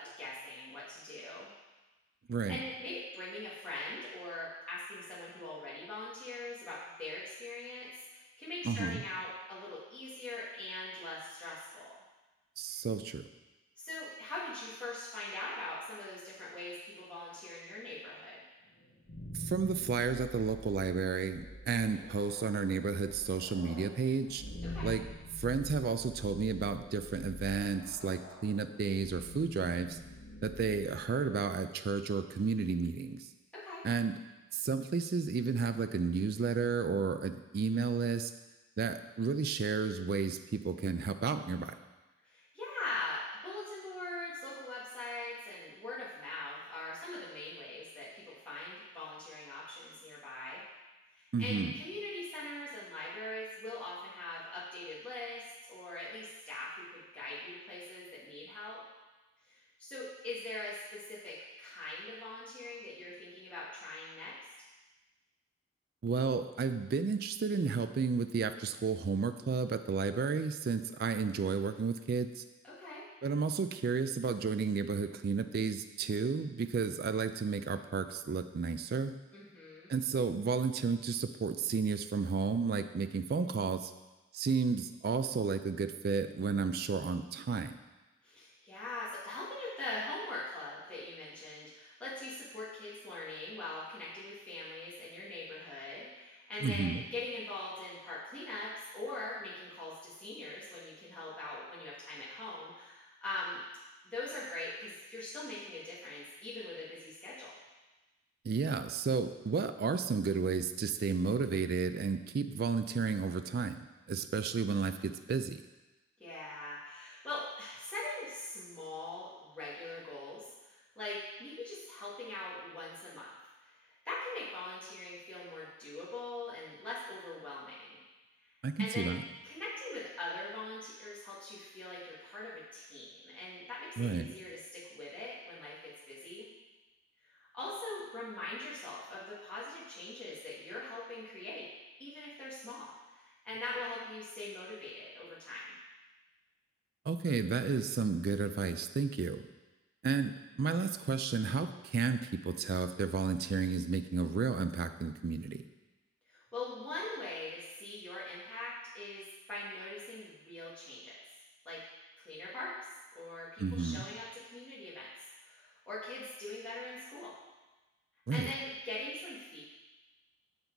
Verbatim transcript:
guessing what to do. Right. And maybe bringing a friend or asking someone who already volunteers about their experience can make Uh-huh. starting out a little easier and less stressful. So true. So, how did you first find out about some of those different ways people volunteer in your neighborhood? From the flyers at the local library and posts on our neighborhood's social media page, Okay. like friends have also told me about different events like cleanup days or food drives that they heard about at church or community meetings. Okay. And some places even have like a newsletter or an email list that really shares ways people can help out nearby. Yeah, bulletin boards, local websites, and word of mouth are some of the main ways that people find volunteering options nearby. And Hmm. community centers and libraries will often have updated lists or at least staff who could guide you to places that need help. So, is there a specific kind of volunteering that you're thinking about trying next? Well, I've been interested in helping with the after school homework club at the library since I enjoy working with kids. Okay. But I'm also curious about joining neighborhood cleanup days too, because I like to make our parks look nicer. Mhm. And so volunteering to support seniors from home, like making phone calls, seems also like a good fit when I'm short on time. Yeah, so helping with the homework club that you mentioned lets you support kids learning while connecting with families in your neighborhood. And then Hmm. getting involved in park cleanups or making calls to seniors when you can help out when you have time at home. Um, those are great because you're still making a difference even with a busy schedule. Yeah, so what are some good ways to stay motivated and keep volunteering over time, especially when life gets busy? Yeah. Well, setting small, regular goals, like maybe just helping out once a month, that can make volunteering feel more doable and less overwhelming. I can And see then that. connecting with other volunteers helps you feel like you're part of a team, and that makes it Right. easier to stick with it when life gets busy. Also, remind yourself of the positive changes that you're helping create, even if they're small, and that will help you stay motivated over time. Okay, that is some good advice. Thank you. And my last question: how can people tell if their volunteering is making a real impact in the community? Well, one way to see your impact is by noticing real changes, like cleaner parks, or people showing Hmm. up to community events, or kids doing better in school. And Right. then getting some feedback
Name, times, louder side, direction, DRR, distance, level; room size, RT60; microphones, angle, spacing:
voice 1, 0.0-1.5 2.5-11.9 13.8-18.4 21.7-22.1 24.7-24.9 33.5-33.9 42.2-50.6 51.1-55.4 55.7-58.8 59.4-64.3 72.6-73.0 79.3-79.9 88.2-103.6 104.1-107.6 116.2-123.3 123.6-128.0 128.8-129.2 129.4-136.5 137.3-141.7 142.0-145.6 156.3-161.1 161.6-161.8 162.2-162.7 163.1-164.2 164.5-165.1 165.4-167.3 168.3-169.6, left 2 dB, 5° left, -11 dB, 1.5 m, -42 dB
voice 2, 2.3-2.6 8.6-9.0 12.6-13.3 19.3-24.4 24.8-25.0 25.4-30.0 30.4-33.3 33.8-34.2 34.5-38.3 38.8-41.7 51.3-51.7 66.0-72.4 73.2-79.2 79.9-83.9 84.3-87.7 96.6-97.0 108.4-115.6 128.6-129.2 134.0-134.3 147.1-149.4 150.0-155.6 163.6-164.1 168.3-168.5, right 5 dB, 50° right, 10 dB, 0.3 m, -32 dB
sound 1, 18.8-31.7, left 1 dB, 65° left, 1.4 m, -47 dB
7.0 x 4.0 x 4.5 m, 1.1 s
head